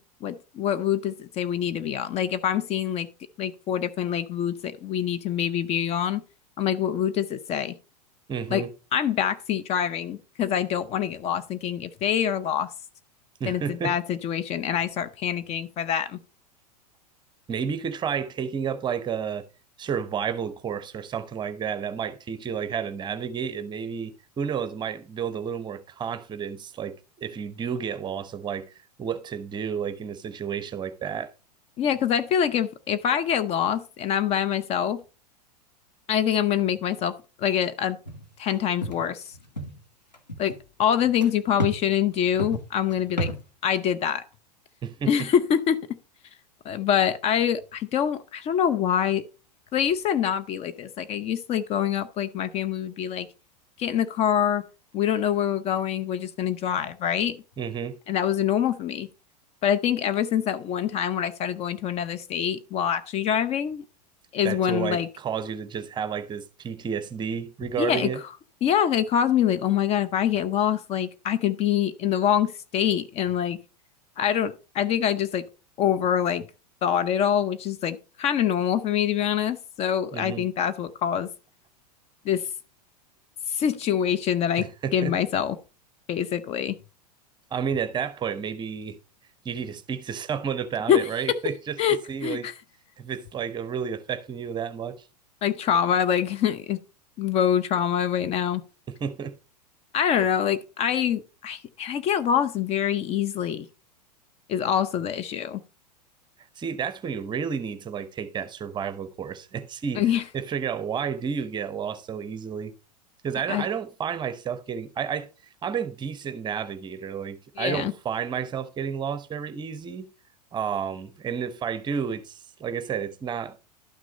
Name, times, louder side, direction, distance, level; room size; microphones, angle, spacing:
voice 1, 0.0-3.1 3.4-6.2 6.6-7.7 8.5-8.6 8.9-12.7 13.5-16.2 31.8-35.0 36.1-37.1 37.4-38.0 38.4-39.3 40.4-43.3 43.6-44.2 45.1-46.0 46.6-49.2 49.7-53.3 53.8-54.6 54.9-57.4 58.1-59.1 59.6-63.8 64.3-65.1 67.8-68.1 68.6-73.6 74.2-75.4 75.8-76.4 76.8-81.3 82.2-82.5 83.5-84.6 84.9-85.6 86.1-86.8 90.9-91.4 91.8-92.5 95.4-96.8 97.2-98.6 99.9-103.7 104.5-105.6 110.0-110.2 113.5-113.7 117.6-117.9, left 9 dB, 30° left, 0.7 m, -25 dB
voice 2, 8.3-8.7 9.0-9.1 9.8-9.9 13.4-14.0 17.5-19.5 19.8-28.7 29.0-31.3 43.7-43.8 44.8-45.1 57.6-58.0 64.4-68.2 80.1-80.5 84.6-85.1 87.5-89.0 89.4-91.8 92.1-92.5 93.0-95.0 98.9-99.4 106.6-112.7 113.2-115.3 115.6-120.1 120.5-123.6, right 7 dB, 20° right, 0.9 m, -31 dB
Boot Footsteps on wooden surface, 38.1-38.5 38.8-39.1 39.3-39.8 40.1-40.6 41.2-41.3 41.6-41.8 42.1-43.5, equal, 85° left, 1.8 m, -31 dB
12.0 x 6.1 x 4.0 m
figure-of-eight pair, 90°, 21 cm